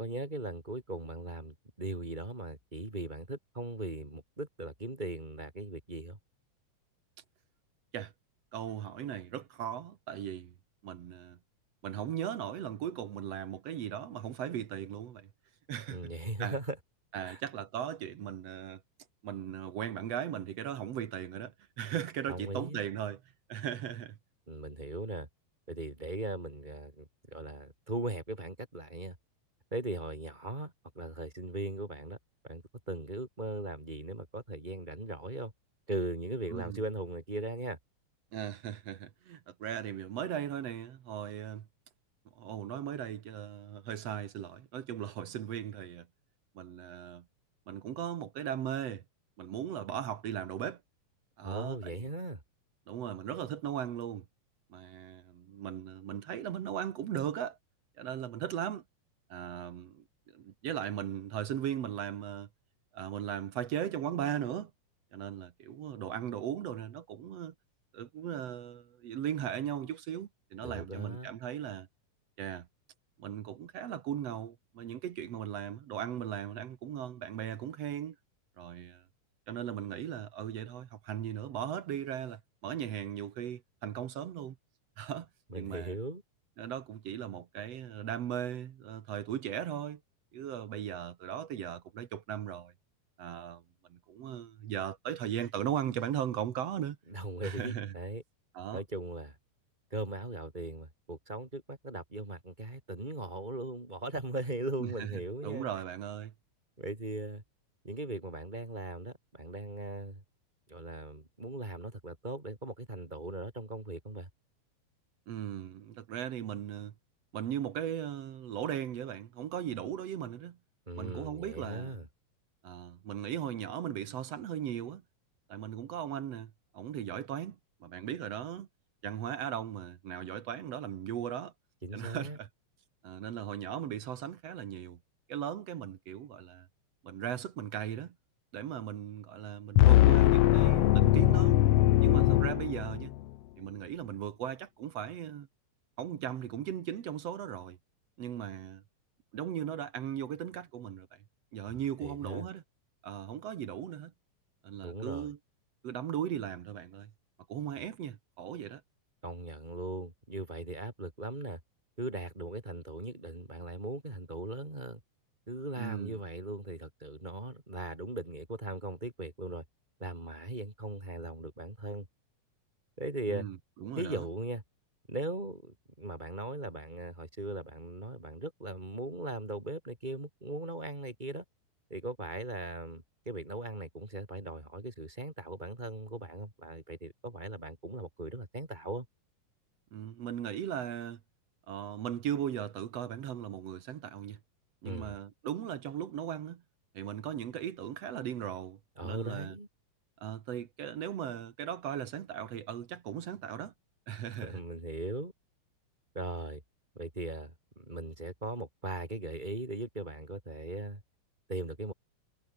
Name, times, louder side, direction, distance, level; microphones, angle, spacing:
voice 1, 0.0-6.2 15.9-16.8 17.2-17.4 22.3-22.9 24.5-25.3 25.7-29.2 29.7-32.2 32.4-35.5 35.9-37.8 51.4-52.4 70.6-71.3 85.5-86.2 97.1-98.2 98.7-99.4 99.9-105.7 106.8-107.4 107.8-110.2 110.7-114.3 120.9-122.1 131.8-132.4 151.7-152.5 154.8-155.3 157.8-157.9 159.2-161.6 162.0-165.0 165.5-169.6 170.0-172.1 173.0-173.5 174.0-174.6 175.1-181.4 181.9-189.1 194.8-195.2 199.0-199.7 204.4-205.3 206.1-206.6 206.9-211.0 211.5-211.9, right 2 dB, 15° right, 4.4 m, -39 dB
voice 2, 8.5-10.5 10.8-11.4 11.8-15.3 15.7-16.1 16.4-16.6 17.1-18.8 19.2-23.2 23.5-24.2 36.5-36.8 38.3-41.7 42.4-46.1 46.6-47.3 47.7-49.0 49.4-50.8 51.4-52.0 52.9-54.3 54.7-57.6 58.0-58.8 59.3-60.0 60.3-62.5 62.9-64.7 65.1-67.5 67.9-71.9 72.4-72.7 73.2-78.2 78.6-79.0 79.5-84.6 85.0-85.3 85.5-86.0 86.6-90.0 90.3-92.7 93.2-93.6 93.9-97.0 97.4-97.9 98.5-98.8 104.8-105.1 105.4-106.3 115.3-116.9 117.3-120.6 121.0-122.0 122.6-125.0 125.5-128.7 129.0-131.5 131.9-132.5 133.0-135.0 135.3-136.7 137.0-138.1 138.5-141.6 142.0-143.1 143.6-145.5 146.0-147.8 148.2-148.8 149.3-151.2 151.5-152.6 153.0-154.1 154.6-155.4 155.8-157.1 157.5-158.8 165.8-166.2 173.3-174.3 189.9-191.2 191.7-194.4 194.8-196.6 196.9-199.6 200.2-203.7 204.1-204.6, right 10 dB, 60° right, 2.0 m, -38 dB
sound 1, 139.7-143.2, left 14 dB, 80° left, 1.4 m, -22 dB
omnidirectional pair, 3.9 m